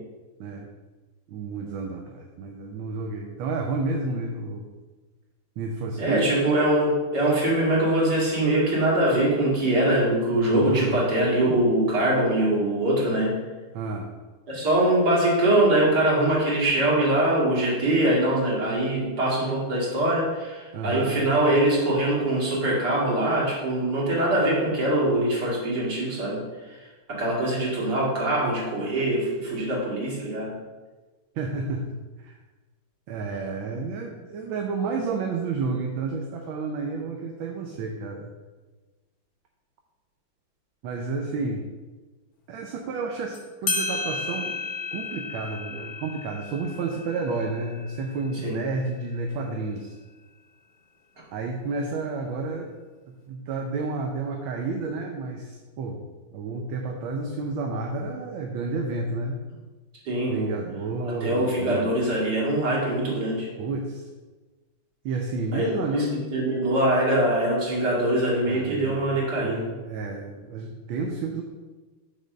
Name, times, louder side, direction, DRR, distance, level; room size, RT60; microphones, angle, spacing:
voice 1, 1.3-4.6 5.6-6.3 10.5-11.0 13.7-14.1 20.7-21.2 31.3-32.3 33.1-38.3 40.8-41.6 42.5-43.4 43.6-44.6 44.9-49.9 51.3-52.8 53.3-56.0 56.3-59.4 60.3-62.0 63.6-64.1 65.0-66.3 68.4-69.1 69.4-71.4, right 3 dB, 75° right, 1 dB, 1.5 m, -30 dB
voice 2, 6.0-13.3 14.5-26.4 26.7-26.8 27.1-30.5 48.4-48.6 60.1-60.6 61.0-63.5 65.5-66.0 66.3-69.6, right 1 dB, 50° right, -5 dB, 2.6 m, -23 dB
sound 1, 43.3-43.4 43.7-48.8, left 3 dB, 45° left, 1.1 m, -33 dB
7.9 x 3.5 x 6.3 m, 1.3 s
omnidirectional pair, 2.3 m